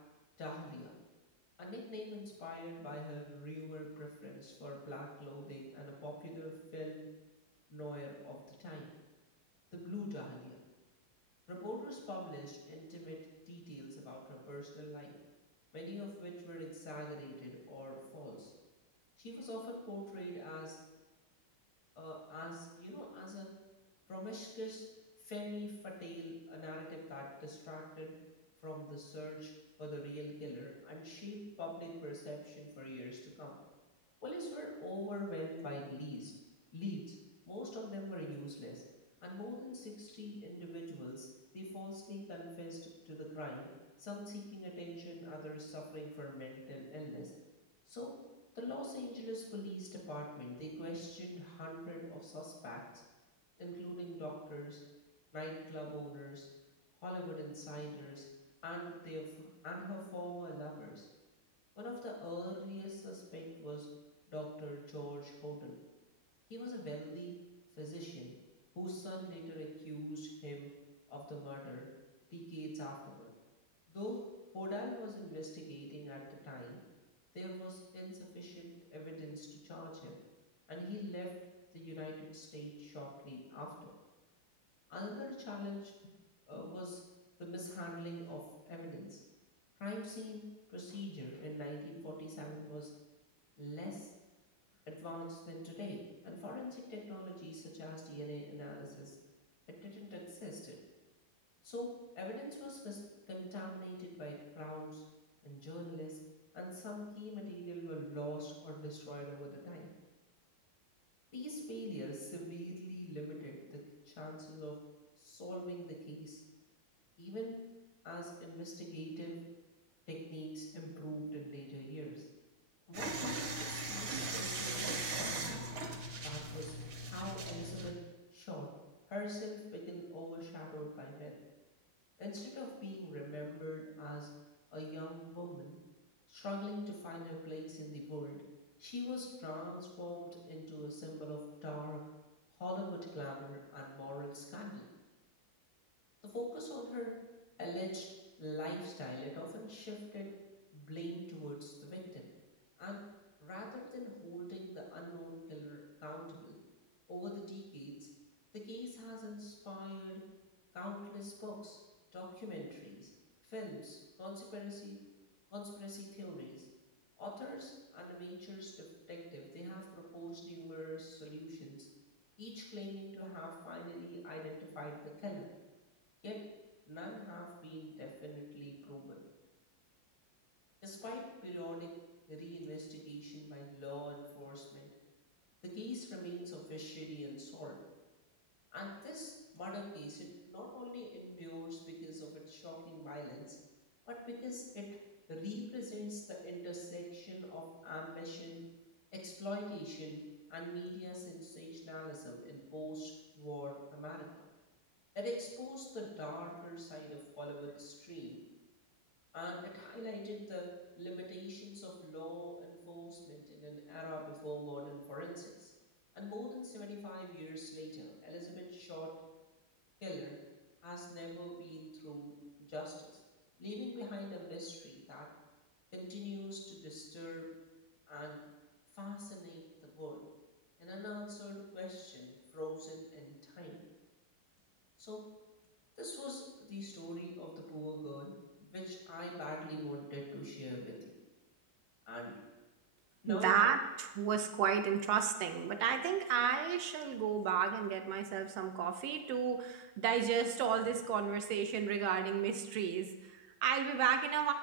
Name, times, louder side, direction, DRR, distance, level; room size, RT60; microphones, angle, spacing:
voice 1, 0.4-0.9 1.6-7.1 7.7-8.9 9.7-10.6 11.5-13.2 13.5-15.1 15.7-18.5 19.2-20.8 22.0-23.5 24.1-24.8 25.2-28.1 28.6-29.5 29.8-33.6 34.2-36.3 36.7-37.2 37.5-38.8 39.2-41.3 41.5-43.7 44.0-47.3 47.9-48.1 48.6-53.0 53.6-54.8 55.3-56.5 57.0-58.3 58.6-61.1 61.8-63.9 64.3-65.8 66.5-67.3 67.8-68.3 68.8-70.7 71.1-71.9 72.3-73.3 73.9-74.2 74.5-76.8 77.3-80.2 80.7-81.3 81.7-83.9 84.9-85.9 86.5-87.0 87.4-88.4 88.7-89.2 89.8-90.4 90.7-92.9 93.6-94.1 94.9-96.0 96.2-99.2 99.8-100.8 101.6-101.9 102.2-103.0 103.3-105.0 105.4-106.2 106.5-109.9 111.3-113.8 114.1-114.7 115.2-116.4 117.2-117.6 118.0-119.4 120.1-122.3 122.9-125.6 126.2-126.7 127.0-127.9 128.3-128.7 129.1-131.3 132.2-134.3 134.7-135.8 136.3-138.4 138.8-142.0 142.5-144.8 146.2-147.1 147.6-148.0 148.4-150.3 150.7-152.2 152.8-153.0 153.4-156.6 157.1-158.1 158.5-160.2 160.7-161.8 162.1-163.1 163.4-165.0 165.5-166.7 167.2-171.9 172.4-175.5 176.2-176.4 176.9-179.2 180.8-181.9 182.3-184.9 185.7-187.8 188.7-193.6 194.1-194.8 195.3-198.6 199.1-200.2 200.5-204.3 205.2-208.4 209.3-210.7 211.0-215.7 216.1-219.1 220.0-220.4 220.8-222.3 222.7-223.2 223.6-225.3 225.9-227.4 228.1-228.4 228.9-230.2 230.8-233.8 235.0-235.2 236.0-238.3 238.6-241.1 242.1-242.4 243.2-243.5, left 1 dB, 70° left, -2 dB, 1.9 m, -45 dB
sound 1, 122.9-127.9, right 2 dB, 60° right, 1.0 m, -39 dB
voice 2, 243.3-254.5, right 8 dB, 80° right, 7 dB, 1.4 m, -32 dB
8.5 x 6.9 x 2.5 m, 1.1 s
omnidirectional pair, 2.3 m